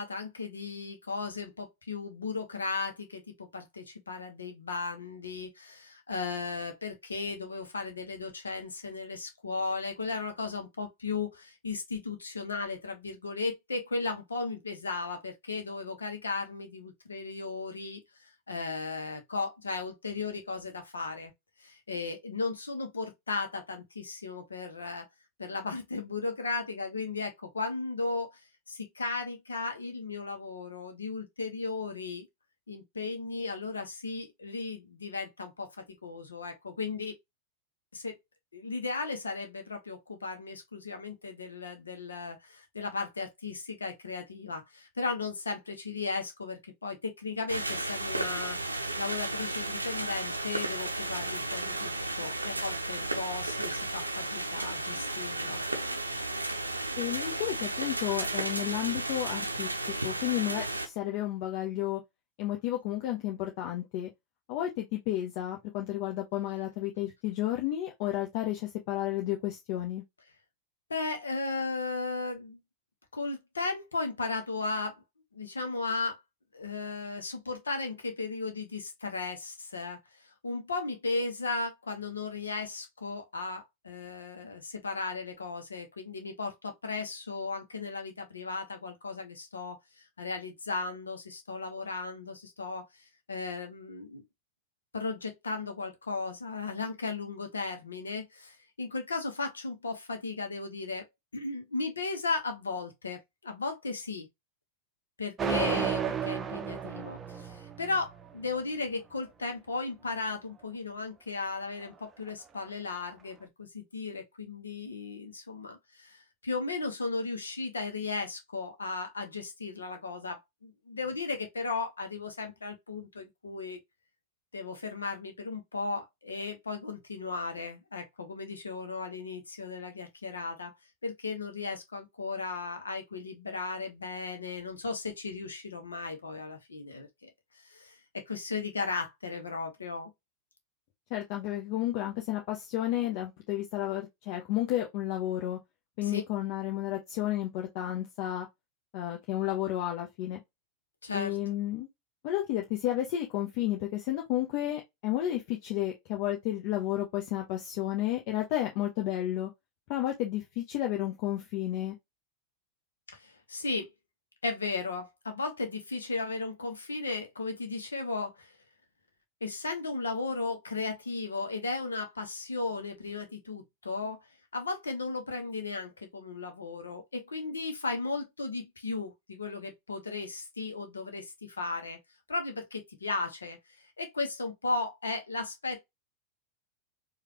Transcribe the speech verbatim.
anche di cose un po' più burocratiche, tipo partecipare a dei bandi, ehm, perché dovevo fare delle docenze nelle scuole. Quella era una cosa un po' più "istituzionale" tra virgolette, quella un po' mi pesava perché dovevo caricarmi di ulteriori, ehm, co cioè ulteriori cose da fare. Ehm, non sono portata tantissimo per per la parte burocratica, quindi ecco, quando si carica il mio lavoro di ulteriori impegni, allora sì, lì diventa un po' faticoso, ecco. Quindi se l'ideale sarebbe proprio occuparmi esclusivamente del del della parte artistica e creativa, però non sempre ci riesco perché poi tecnicamente, essendo una lavoratrice dipendente, devo occuparmi un po' di tutto e a volte un po' sì, si fa fatica a gestirla. E mi dicevi che appunto, ehm, nell'ambito artistico, quindi maga ci serve un bagaglio emotivo comunque anche importante. A volte ti pesa per quanto riguarda poi magari la tua vita di tutti i giorni o in realtà riesci a separare le due questioni? Beh, uhm, col tempo ho imparato a diciamo a, uhm, sopportare anche i periodi di stress. Un po' mi pesa quando non riesco a, uhm, separare le cose, quindi mi porto appresso anche nella vita privata qualcosa che sto realizzando, se sto lavorando, se sto, ehm progettando qualcosa, anche a lungo termine, in quel caso faccio un po' fatica, devo dire. Mi pesa a volte, a volte sì, perché perché è impegnativo. Però devo dire che col tempo ho imparato un pochino anche ad avere un po' più le spalle larghe, per così dire, e quindi insomma più o meno sono riuscita e riesco a a gestirla la cosa. Devo dire che però arrivo sempre al punto in cui devo fermarmi per un po' e poi continuare, ecco, come dicevo, no, all'inizio della chiacchierata, perché non riesco ancora a equilibrare bene, non so se ci riuscirò mai poi alla fine, perché è questione di carattere proprio. Certo, anche perché comunque anche se è una passione dal punto di vista lavor cioè è comunque un lavoro, quindi Sì, con una remunerazione, un'importanza, uhm, che un lavoro ha alla fine. certo. Ehm, volevo chiederti se avessi dei confini, perché essendo comunque è molto difficile che a volte il lavoro poi sia una passione, in realtà è molto bello, però a volte è difficile avere un confine. Sì, è vero. A volte è difficile avere un confine, come ti dicevo, essendo un lavoro creativo ed è una passione prima di tutto, a volte non lo prendi neanche come un lavoro e quindi fai molto di più di quello che potresti o dovresti fare, proprio perché ti piace. E questo un po' è l'aspetto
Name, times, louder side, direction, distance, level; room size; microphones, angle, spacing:
voice 1, 0.0-21.3 21.6-25.1 25.4-28.4 28.7-32.3 32.7-37.1 37.9-38.1 38.5-55.6 70.9-72.6 73.1-75.0 75.3-76.2 76.5-92.9 93.3-94.2 94.9-101.1 101.3-104.3 105.2-123.8 124.5-130.7 131.0-137.3 137.6-140.1 146.0-146.2 151.0-151.4 163.1-163.9 164.4-168.5 169.4-174.2 174.5-182.0 182.3-183.6 184.0-185.8, left 3 dB, 75° left, 0.9 m, -35 dB
sound 1, 47.5-60.9, right 2 dB, 85° right, 0.6 m, -33 dB
voice 2, 57.0-59.7 60.0-62.0 62.4-64.1 64.5-70.0 141.1-145.6 146.0-148.5 148.9-150.4 151.1-151.9 152.2-159.5 159.9-162.0, left 13 dB, 45° left, 0.9 m, -32 dB
sound 2, 105.4-108.3, right 7 dB, 20° right, 0.6 m, -32 dB
4.9 x 2.5 x 2.8 m
figure-of-eight pair, 90°, 0 cm